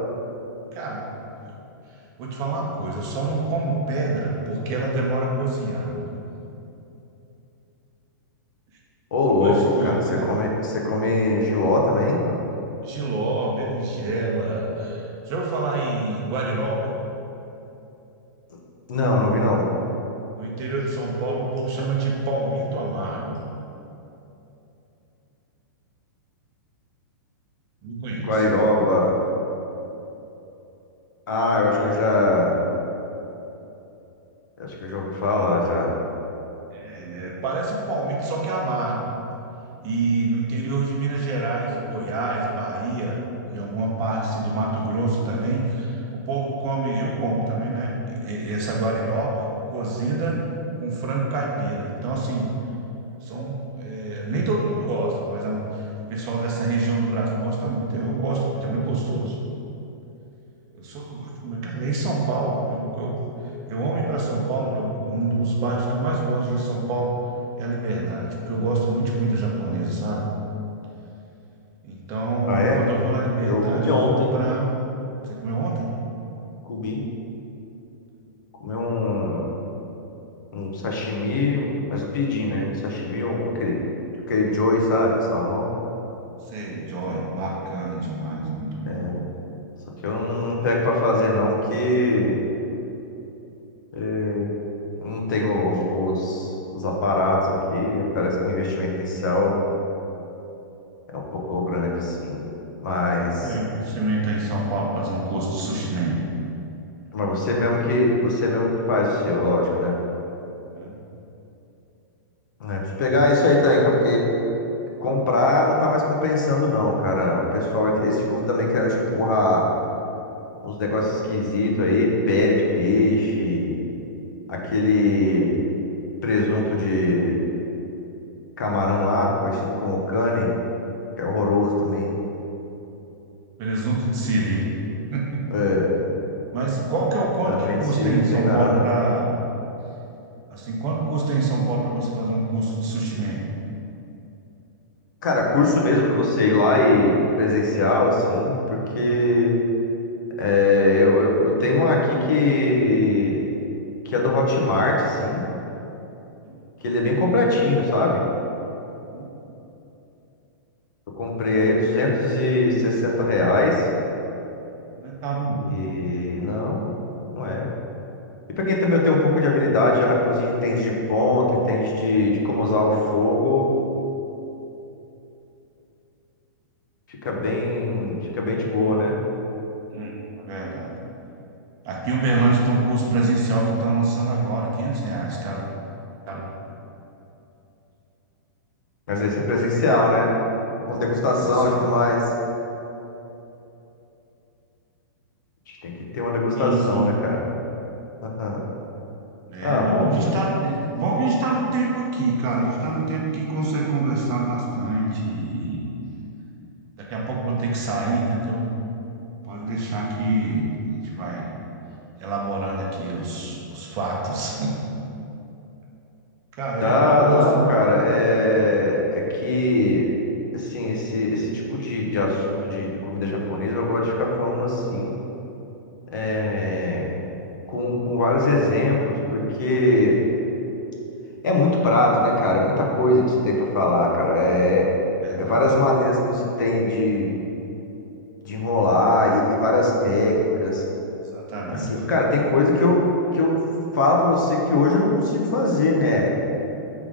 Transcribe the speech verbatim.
Cara, vou te falar uma coisa, eu só não como pedra porque ela demora a cozinhar. Ô, louco, cara, Imagina. você come, você come jiló também? Jiló, berinjela. Já ouviu falar em guariroba? Não, não vi não. No interior de São Paulo, o povo chama de palmito amargo. Não conheço. Guariroba. Ah, eu acho que eu já. Acho que eu já ouvi falar já. É, parece um palmito, só que é amargo. E no interior de Minas Gerais, Goiás, Bahia e alguma parte assim, do Mato Grosso também, o povo come, eu como também, né? e- Essa guariroba cozida com frango caipira. Então, assim, são, é, nem todo mundo gosta, mas a- o pessoal dessa região do Brasil gosta muito. Eu gosto muito, é muito gostoso. Eu sou eu gosto de comer carne. Em São Paulo, eu, eu, eu amo ir para São Paulo, eu- um dos bairros que eu mais gosto de São Paulo é a Liberdade, porque eu gosto muito de comida japonesa, sabe? Ah, Então, quando é? eu vou na Eu Liberdade, comi eu vou ontem. comprar. Você comeu ontem? Comi. Comi um, um sashimi, mas eu pedi, né? Um sashimi ou aquele, aquele Joy, sabe? Salmão. Sei, Joy, bacana demais, muito É. bom. Só que eu não, não pego pra fazer, não, porque é, eu não tenho os, os, os aparatos aqui. Parece que o investimento inicial é um pouco grande, assim. Qual foi Mas, o investimento aí em São Paulo para fazer um curso de sushi man? mas você mesmo que você mesmo que faz o seu, lógico, né? É. É, se pegar isso aí, tá aí, porque comprar não tá mais compensando, não, cara. O pessoal, esse povo também quer te empurrar uns negócios esquisitos aí, pé de peixe, aquele presunto de camarão lá, conhecido como cane, que é horroroso também. Presunto de siri. É, Mas qual que é o quanto que também de custa aí Siri em não tem São Paulo nada. para assim, quanto custa aí em São Paulo para você fazer um curso de sushi man? Cara, curso mesmo pra você ir lá e presencial, assim, porque é, eu, eu eu tenho um aqui que, que é do Hotmart, assim, que ele é bem completinho, sabe? Uhum. Eu comprei aí duzentos e sessenta reais Não é caro não. e não, não é. E pra quem também tem um pouco de habilidade já na cozinha, entende de ponto, entende de, de como usar o fogo, fica bem, fica bem de boa, né? É, é verdade. Aqui em Uberlândia tem um curso presencial que estão lançando agora, quinhentos reais, cara. Cara, Mas esse é presencial, né? Com degustação e isso. tudo mais. A gente tem que ter uma degustação, né, Isso. cara? É, Ah, não, a gente bom. tá, bom que a gente tá no tempo aqui, cara. A gente tá no tempo que consegue conversar bastante. E daqui a pouco eu vou ter que sair, entendeu? Pode deixar que a gente vai elaborando aqui os, os fatos. Cara, eu, eu Tá, gosto. não, cara, é, é que, assim, esse, esse tipo de, de assunto de, de comida japonesa, eu gosto de ficar falando assim, é, com, com vários exemplos, porque é muito prato, né, cara? É muita coisa que você tem pra falar, cara. É, é várias Verdade. maneiras que você tem de, de enrolar e, e várias técnicas. Assim, Exatamente. cara, tem coisa que eu, que eu falo pra você que hoje eu não consigo fazer, né?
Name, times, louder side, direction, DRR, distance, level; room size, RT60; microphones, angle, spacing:
voice 1, 0.7-1.1 1.5-1.6 2.2-6.1 9.4-10.4 12.8-16.9 20.3-23.4 27.8-28.3 31.7-32.0 36.7-39.1 39.8-43.2 43.5-47.9 48.2-50.4 50.8-52.5 53.2-59.4 60.7-63.2 63.7-67.1 67.6-70.2 71.8-74.7 75.2-75.9 86.4-89.1 103.4-106.2 110.7-111.0 133.6-134.6 135.1-135.4 136.5-139.3 140.5-143.4 156.4-156.5 159.1-159.3 165.0-165.6 179.9-180.9 181.8-185.6 186.3-186.4 191.3-191.8 196.6-197.1 199.5-205.8 207.0-208.6 209.4-211.5 212.2-214.8 216.5-217.8 235.2-235.6 241.3-241.9, right 2 dB, 30° right, -2 dB, 0.8 m, -25 dB
voice 2, 9.1-12.3 18.9-19.6 28.2-29.2 31.3-32.6 34.6-35.9 72.4-72.8 73.4-74.3 76.7-77.0 78.6-79.4 80.5-83.8 84.3-85.7 88.8-89.2 90.0-92.4 93.9-94.5 95.0-99.6 101.1-102.4 102.8-103.5 107.1-109.9 112.6-114.2 115.0-119.6 120.6-123.7 124.5-125.5 126.2-127.4 128.6-130.5 131.2-132.1 135.5-135.9 137.5-138.8 145.2-149.5 150.4-153.4 154.0-155.4 156.8-158.2 161.2-163.9 165.6-166.9 167.3-167.7 168.6-173.7 177.2-179.2 189.1-190.3 190.9-192.2 195.7-197.4 198.2-198.6 199.6-200.4 216.8-220.1 220.5-225.2 226.1-227.1 227.7-230.1 231.4-234.9 235.4-237.3 238.4-240.8 241.7-243.0 243.3-243.6 243.9-246.3, left 2 dB, 70° left, -1 dB, 1.1 m, -21 dB
5.4 x 3.6 x 5.0 m, 2.9 s
hypercardioid pair, 155°, 11 cm